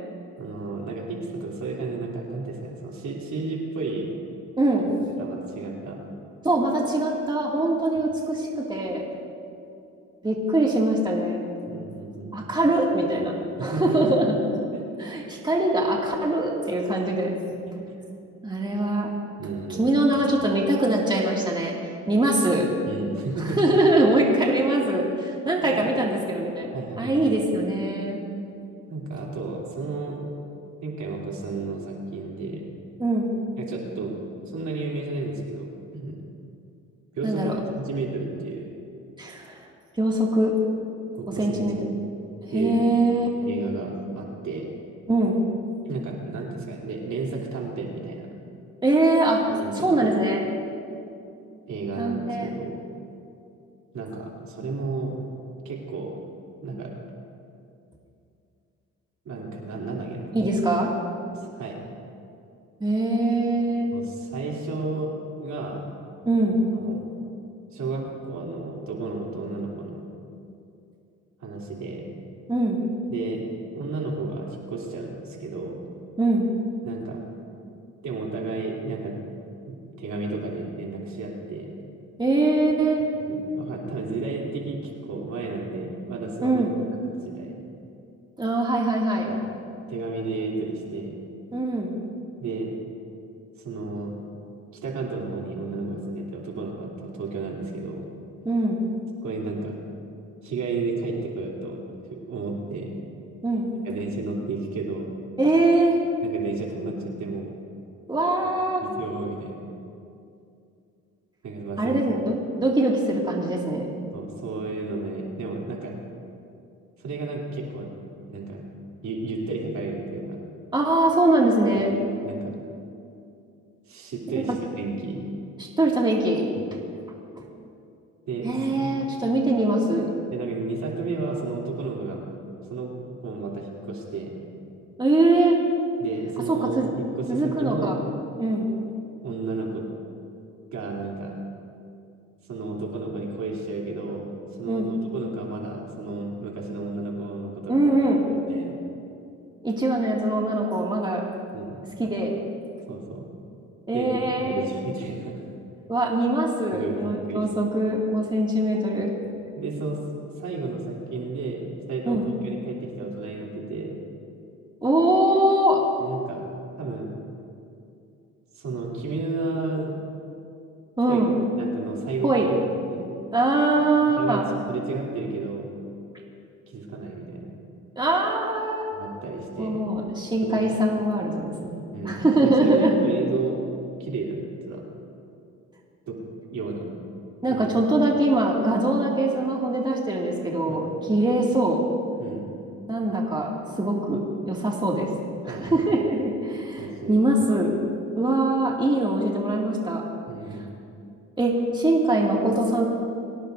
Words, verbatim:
あのなんかピクサーとかそういう感じでなんかなんていうんですかね、その C、シージー っぽいうん。とまた違った。そう、また違った。本当に美しくて、びっくりしましたね。うんうんうん、明るみたいな。光が明るっていう感じで。あれは、うん、君の名はちょっと見たくなっちゃいましたね。見ます。うん、もう一回見ます。何回か見たんですけどね。はいはい、あれいいですよね。なんかあと、その、前回誠さんの作品で、うん、ちょっと、そんなに有名じゃないんですけど、うん、秒速ごセンチメートルっていう。秒速ごセンチメートル。へえ。映画があって、うん。なんか、なんですかね、連作短編みたいな。ええー、あ、そうなんですね。映画なんですけど、なんか、それも結構、なんか、なんか、な、なんだっけな。いいですか？はい。へえー。最初が、うん。小学校の男の子と女の子の話で、うん、で、女の子が引っ越しちゃうんですけど、うん、なんか、でもお互い、なんか、手紙とかで連絡し合って、えー、分かった、時代的に結構前なんで、まだスマホとかなかった時代。うん、ああ、はいはいはい。手紙でやり取りして、うん、で、その、北関東の方に女の子が住んでて、男の子は東京なんですけど、うん、そこになんか、日帰りで帰ってこようと思って、うん、なんか電車乗っていくけど、えー、なんか電車止まっちゃってもう、わー、いつもみたいな。なんかあれですね、ド、ドキドキする感じですね。そう、そういうので、でもなんか、それがなんか結構、なんかゆ、ゆったり書かれるっていうか。ああ、そうなんですね。なんか、しっとりした雰囲気。しっとりした雰囲気。で、えー、ちょっと見てみます。で、だけどにさくめはその男の子が、その子もまた引っ越して、えー、で、そのあ、そうか、続くのか。うん。女の子がなんか、その男の子に恋しちゃうけど、その男の子はまだその昔の女の子のことがみたいな。うんうん、いちわのやつの女の子をまだ好きで。うん、そうそう。えー。わ、見ます。秒速ごセンチメートル。で、その最後の作品で、ふたりとも東京に帰ってきた大人になってて、うん、おー！なんか、多分、その、君の名は、うん、なんかの最後に、あー、それ違ってるけど、気づかないみたいな。あー！なったりして。もう、新海さんワールドですね。うん。それやっぱ映像、綺麗だね。ようになんかちょっとだけ今画像だけスマホで出してるんですけど、綺麗そう、うん、なんだかすごく良さそうです。見ます。うわー、いいの教えてもらいました。うん、え、新海誠さん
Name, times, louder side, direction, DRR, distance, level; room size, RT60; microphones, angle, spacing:
voice 1, 0.4-4.1 5.2-6.0 11.7-12.5 13.6-14.1 14.7-14.8 17.7-18.0 19.4-20.0 22.1-22.2 22.9-23.6 25.6-25.7 26.7-27.2 28.9-30.2 30.8-32.7 33.6-34.2 34.5-36.2 37.1-38.7 41.1-41.9 42.5-42.8 43.5-44.7 45.9-48.3 49.5-50.1 51.7-52.8 53.9-55.3 55.7-56.2 56.6-56.9 59.3-60.3 61.3-61.8 63.9-65.1 65.4-65.8 66.7-67.0 67.7-70.1 71.4-72.0 73.1-73.4 73.7-75.8 76.8-77.3 78.0-79.2 79.7-81.7 83.3-86.6 87.2-87.6 89.2-89.5 89.9-91.2 92.4-92.7 93.6-94.1 94.8-98.1 99.2-99.8 100.4-102.9 103.8-105.2 106.2-107.6 108.8-109.7 111.4-112.0 114.1-116.0 117.0-117.9 118.3-118.6 119.0-120.5 121.8-121.9 122.2-122.5 123.9-125.2 126.6-126.7 128.3-129.0 130.3-132.3 132.7-134.4 136.0-138.0 139.2-139.9 140.7-141.3 142.5-147.9 148.3-148.8 151.5-151.8 152.9-153.3 153.9-155.4 156.7-157.5 159.6-164.0 166.0-166.5 166.8-167.1 168.5-170.0 171.1-171.2 171.6-173.0 174.2-174.4 174.7-175.7 176.7-177.5 178.9-179.9 180.4-180.8 181.9-183.6 184.0-184.4 184.7-184.8 186.1-186.2 186.5-186.9 187.5-187.8 190.7-190.8 192.2-192.5 195.4-196.0 196.8-197.3 200.3-200.7, right 3 dB, 65° right, -2 dB, 3.4 m, -32 dB
voice 2, 4.6-4.9 6.4-9.0 10.2-11.4 12.3-14.3 15.0-17.3 18.4-19.1 19.8-22.7 23.4-28.2 33.0-33.3 37.2-37.6 39.2-39.6 40.0-40.5 41.4-41.9 42.5-43.3 45.1-45.4 48.8-49.5 49.8-50.4 52.0-52.5 60.3-60.9 62.8-63.9 66.2-66.6 72.5-72.8 76.2-76.5 82.2-83.0 86.4-86.7 88.4-89.3 91.5-91.9 98.4-98.8 103.4-103.7 105.4-106.0 108.1-108.8 111.8-113.9 120.7-121.9 124.3-124.6 125.6-126.4 128.4-130.1 135.0-135.6 136.5-136.9 137.3-138.0 138.4-138.7 144.7-144.9 147.7-148.2 149.6-151.2 152.0-152.3 153.9-154.7 155.9-159.1 162.1-162.3 164.8-165.8 171.0-171.4 172.2-172.5 173.3-174.4 178.0-178.9 179.6-181.8 182.1-183.0 187.4-191.8 192.9-194.2 194.5-195.1 195.5-197.7 198.2-200.0 201.4-202.9, right 2 dB, 15° right, -2 dB, 2.5 m, -23 dB
24.5 x 17.0 x 2.7 m, 2.6 s
cardioid pair, 90°, 30 cm